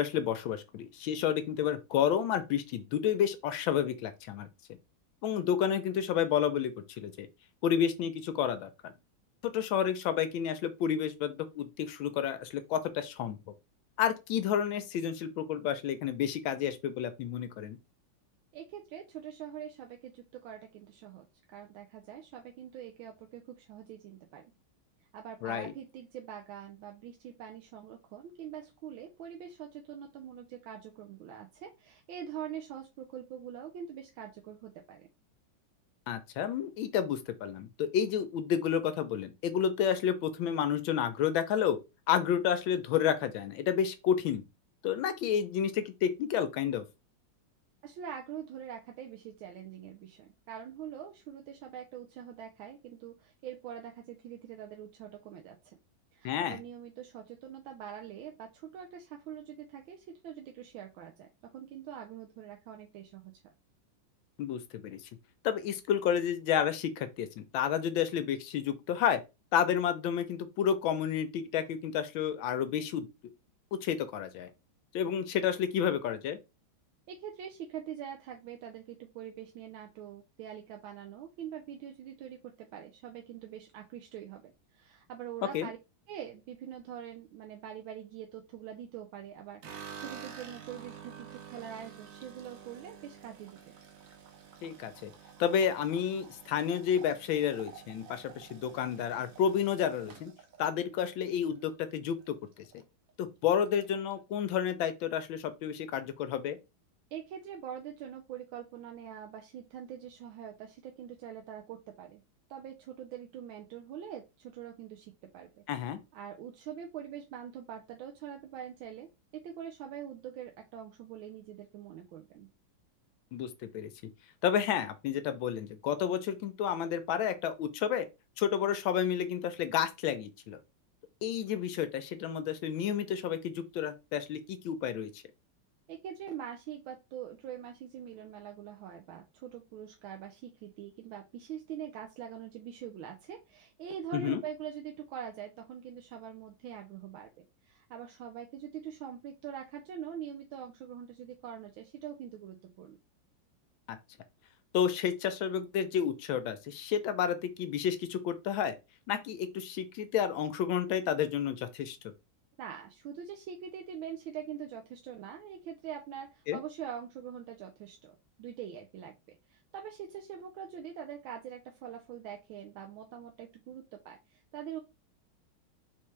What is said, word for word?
আসলে বসবাস করি সে শহরে কিন্তু এবার গরম আর বৃষ্টি দুটোই বেশ অস্বাভাবিক লাগছে আমার কাছে। এবং দোকানে কিন্তু সবাই বলা বলি করছিল যে পরিবেশ নিয়ে কিছু করা দরকার। ছোট শহরে সবাইকে নিয়ে আসলে পরিবেশ বান্ধব উদ্যোগ শুরু করা আসলে কতটা সম্ভব? আর কি ধরনের সৃজনশীল প্রকল্প আসলে এখানে বেশি কাজে আসবে বলে আপনি মনে করেন? এক্ষেত্রে ছোট শহরে সবাইকে যুক্ত করাটা কিন্তু সহজ, কারণ দেখা যায় সবাই কিন্তু একে অপরকে খুব সহজেই চিনতে পারে। আবার পাড়া রাইট। ভিত্তিক যে বাগান বা বৃষ্টির পানি সংরক্ষণ কিংবা স্কুলে পরিবেশ সচেতনতামূলক যে কার্যক্রমগুলো আছে, এই ধরনের সহজ প্রকল্পগুলোও কিন্তু বেশ কার্যকর হতে পারে। আচ্ছা, উম এইটা বুঝতে পারলাম। তো এই যে উদ্যোগগুলোর কথা বললেন, এগুলোতে আসলে প্রথম এ মানুষজন আগ্রহ দেখালেও আগ্রহটা আসলে ধরে রাখা যায় না। এটা বেশ কঠিন। তো নাকি এই জিনিসটা কি টেকনিক্যাল কাইন্ড অফ? আসলে আগ্রহ ধরে রাখাটাই বেশি চ্যালেঞ্জিং এর বিষয়। কারণ হলো শুরুতে সবাই একটা উৎসাহ দেখায়, কিন্তু এরপরে দেখা যায় ধীরে ধীরে তাদের উৎসাহটা কমে যাচ্ছে। হ্যাঁ। আবার নিয়মিত সচেতনতা বাড়ালে বা ছোট একটা সাফল্য যদি থাকে, সেটাও যদি একটু শেয়ার করা যায়, তখন কিন্তু আগ্রহ ধরে রাখা অনেকটাই সহজ হয়। বুঝতে পেরেছি। তবে স্কুল কলেজে যারা শিক্ষার্থী আছেন, তারা যদি আসলে বেশি যুক্ত হয়, তাদের মাধ্যমে কিন্তু পুরো কমিউনিটিটাকে কিন্তু আসলে আরো বেশি উৎ উৎসাহিত করা যায়। তো এবং সেটা আসলে কিভাবে করা যায়? এক্ষেত্রে শিক্ষার্থী যারা থাকবে তাদেরকে একটু পরিবেশ নিয়ে নাটক, দেয়ালিকা বানানো কিংবা ভিডিও যদি তৈরি করতে পারে, সবাই কিন্তু বেশ আকৃষ্টই হবে। আবার ওরা ওকে। বাড়িতে বিভিন্ন ধরেন মানে বাড়ি বাড়ি গিয়ে তথ্যগুলা দিতেও পারে। আবার ছোটদের জন্য পরিবেশ ভিত্তিক যে খেলার আয়োজন সেগুলো করলে বেশ কাজে দিবে। ঠিক আছে। তবে আমি স্থানীয় যে ব্যবসায়ীরা রয়েছেন, পাশাপাশি দোকানদার আর প্রবীণও যারা রয়েছেন, তাদেরকে আসলে এই উদ্যোগটাতে যুক্ত করতে চাই। তো বড়দের জন্য কোন ধরনের দায়িত্বটা আসলে সবচেয়ে বেশি কার্যকর হবে? এক্ষেত্রে বড়দের জন্য পরিকল্পনা নেওয়া বা সিদ্ধান্তের যে সহায়তা সেটা কিন্তু চাইলে তারা করতে পারে। তবে ছোটদের একটু মেন্টর হলে ছোটরাও কিন্তু শিখতে পারবে। হ্যাঁ, হ্যাঁ। আর উৎসবে পরিবেশ বান্ধব বার্তাটাও ছড়াতে পারেন চাইলে। এতে করে সবাই উদ্যোগের একটা অংশ বলেই নিজেদেরকে মনে করবেন। বুঝতে পেরেছি। তবে হ্যাঁ, আপনি যেটা বললেন যে গত বছর কিন্তু আমাদের পাড়ায় একটা উৎসবে ছোট বড় সবাই মিলে কিন্তু আসলে গাছ লাগিয়েছিল। তো এই যে বিষয়টা সেটার মধ্যে আসলে নিয়মিত সবাইকে যুক্ত রাখতে আসলে কি, কি উপায় রয়েছে? এক্ষেত্রে মাসিক বা তো ত্রৈমাসিক যে মিলন মেলাগুলো হয় বা ছোট পুরস্কার বা স্বীকৃতি কিংবা বিশেষ দিনে গাছ লাগানোর যে বিষয়গুলো আছে, এই হু, হু। ধরনের উপায়গুলো যদি একটু করা যায়, তখন কিন্তু সবার মধ্যে আগ্রহ বাড়বে। আবার সবাইকে যদি একটু সম্পৃক্ত রাখার জন্য নিয়মিত অংশগ্রহণটা যদি করানো যায়, সেটাও কিন্তু গুরুত্বপূর্ণ। আচ্ছা। তো স্বেচ্ছাসেবকদের যে উৎসাহটা আছে সেটা বাড়াতে কি বিশেষ কিছু করতে হয়? নাকি একটু স্বীকৃতি আর অংশগ্রহণটাই তাদের জন্য যথেষ্ট? না, শুধু যে স্বীকৃতি দিবেন সেটা কিন্তু যথেষ্ট না। এক্ষেত্রে আপনার এ অবশ্যই অংশগ্রহণটা যথেষ্ট। দুই টাই আরকি লাগবে। তবে স্বেচ্ছাসেবকরা যদি তাদের কাজের একটা ফলাফল দেখেন বা মতামতটা একটু গুরুত্ব পায়, তাদের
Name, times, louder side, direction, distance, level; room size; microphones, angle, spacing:
voice 1, 0.0-4.5 5.2-7.3 7.6-8.9 9.4-13.4 14.0-17.8 25.4-25.7 36.1-41.8 42.1-44.5 44.8-46.9 56.2-56.6 64.4-65.0 65.4-69.2 69.5-73.1 73.7-74.5 74.9-76.4 85.5-85.7 94.6-95.1 95.4-100.3 100.6-102.4 103.2-106.6 115.7-116.0 123.3-123.9 124.4-128.1 128.4-130.6 131.2-135.2 144.1-144.4 153.9-154.0 154.7-158.7 159.1-162.0 166.5-166.6, left 9 dB, 80° left, 1.4 m, -30 dB
voice 2, 18.5-21.3 21.5-24.4 25.1-35.1 47.8-55.8 56.1-63.5 77.1-85.8 86.1-89.6 89.9-93.7 107.1-112.2 112.5-115.6 116.1-122.5 135.9-153.0 162.6-174.8, right 9 dB, 80° right, 1.4 m, -44 dB
sound 1, 89.6-101.9 102.2-102.8 103.1-103.2 103.5-104.2, right 7 dB, 65° right, 0.8 m, -50 dB
4.2 x 3.5 x 3.2 m
omnidirectional pair, 2.2 m